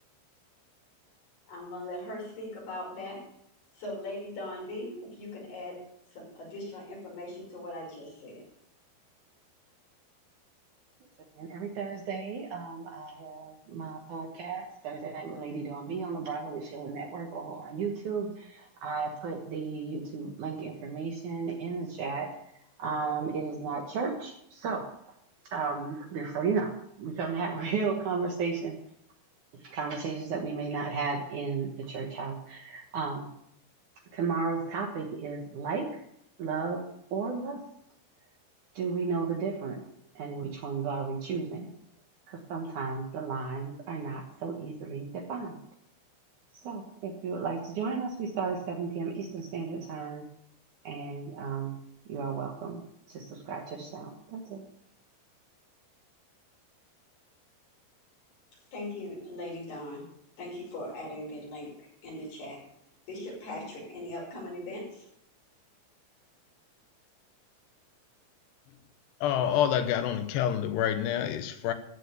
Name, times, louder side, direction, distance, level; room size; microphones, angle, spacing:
voice 1, 1.5-3.2 3.8-5.8 6.1-8.4 58.7-60.0 60.4-62.6 63.1-65.0 69.5-69.6, left 1 dB, 55° left, 7.5 m, -40 dB
voice 2, 11.4-22.3 22.8-24.9 25.5-26.7 27.0-28.7 29.6-33.3 34.1-36.0 36.4-37.6 38.7-39.8 40.1-41.7 42.3-45.6 46.6-50.2 50.8-51.8 52.1-52.8 53.1-54.6, right 5 dB, 75° right, 1.8 m, -34 dB
voice 3, 69.2-71.7, left 10 dB, 75° left, 2.8 m, -27 dB
14.5 x 6.7 x 8.2 m
omnidirectional pair, 5.6 m